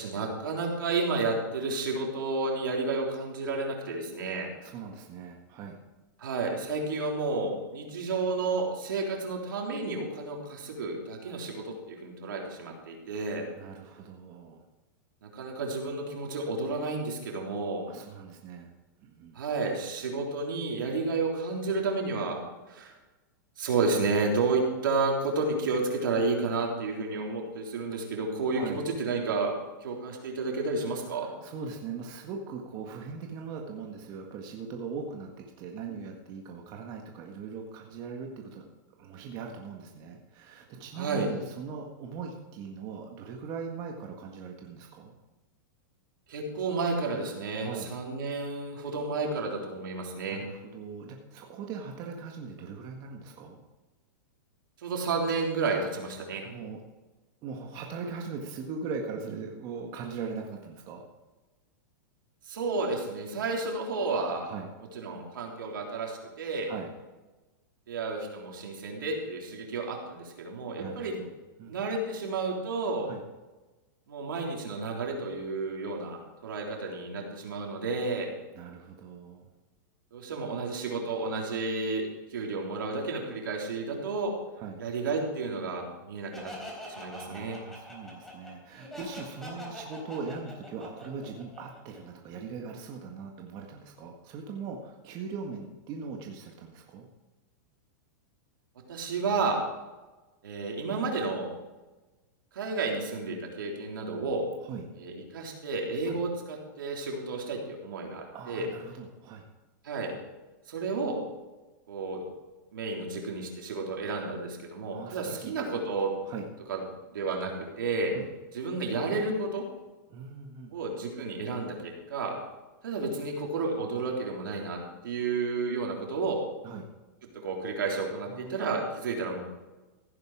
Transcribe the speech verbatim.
なかなか今やってる仕事にやりがいを感じられなくてですね。そうなんですね。はい。はい、最近はもう日常の生活のためにお金を稼ぐだけの仕事っていう風に捉えてしまっていて、なるほど。なかなか自分の気持ちが躍らないんですけどあ、も、そうなんですね。うんうん。はい、仕事にやりがいを感じるためには、そうですね、どういったことに気をつけたらいいかなっていう風に思ったりするんですけど、こういう気持はい。ちって何か共感していただけたりしますか？そうですね、まあ、すごくこう普遍的なものだと思うんですよ。やっぱり仕事が多くなってきて、何をやっていいかわからないとか、いろいろ感じられるっていうことが、もう日々あると思うんですね。で、ちなみにはい。その思いっていうのは、どれぐらい前から感じられてるんですか？結構前からですね、もうはい。さんねんほど前からだと思いますなるほね。ど。で、そこで働き始めてどれぐらいになるんですか？ちょうどさんねんぐらい経ちましたね。もうもう働き始めてすぐぐらいからそれを感じられなくなったんですか？そうですね、最初の方は、はい。もちろん環境が新しくて、はい。出会う人も新鮮でっていう刺激はあったんですけども、やっぱりなるほど。うん。慣れてしまうはい。と、もう毎日の流れというような捉え方になってしまうので、なるほど。どうしても同じ仕事、同じ給料をもらうだけの繰り返しだと、はい。やりがいっていうのが見えなくなってきてしまいますああ、ね。そうなんですね。一種その仕事を選んだ時は、あ、これは自分に合ってるなとか、やりがいがありそうだなと思われたんですか？それとも給料面っていうのを重視されたんですか？私は、えー今までの海外に住んでいた経験などを、はい。え、活かして英はい。語を使って仕事をしたいっていう思いがあっああ、なるほて、ど。はい。はい。それを、こう、メインの軸にして仕事を選んだんですけども、ああ、ただ素晴らしい。好きなこはい。ととかではなくはい。て、自分がやれるこうんうんうん。とを軸に選んだ結果、ただ別に心が躍るわけでもないなっていうようなことを、はい。ずっとこう繰り返し行っていたら、気づいたらもう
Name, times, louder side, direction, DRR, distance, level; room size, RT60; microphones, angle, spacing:
voice 1, 0.0-4.5 6.2-13.5 15.2-17.8 19.3-22.4 22.7-23.0 23.6-31.3 40.9-41.3 46.3-50.4 54.8-56.5 62.5-64.5 64.9-66.7 67.9-71.2 71.7-73.1 74.1-78.3 80.1-84.3 84.8-86.5 86.8-87.6 98.9-99.6 100.4-101.5 102.5-104.5 104.9-108.7 109.8-110.1 110.7-111.2 111.9-112.2 112.7-116.1 116.7-116.8 117.1-118.2 118.5-119.6 120.7-122.3 122.8-126.4 127.4-129.4, right 3 dB, 85° right, 0 dB, 3.6 m, -31 dB
voice 2, 4.6-5.8 13.5-14.6 17.9-18.7 19.0-19.4 28.5-28.8 31.4-38.6 39.0-45.1 47.6-47.9 50.3-53.6 56.4-56.8 57.4-61.0 64.4-64.7 66.7-66.9 70.8-71.7 73.1-73.2 78.5-79.5 84.6-84.8 87.2-97.1 104.6-104.9 106.1-106.2 108.3-109.5 114.9-115.5 116.3-116.5 118.1-118.3 120.1-120.8 126.6-126.9 128.3-128.5, right 5 dB, 40° right, 1 dB, 1.7 m, -40 dB
Laughter, 86.3-92.0, left 1 dB, 5° left, 4.0 m, -43 dB
15.5 x 9.6 x 4.9 m, 1.2 s
hypercardioid pair, 135°, 11 cm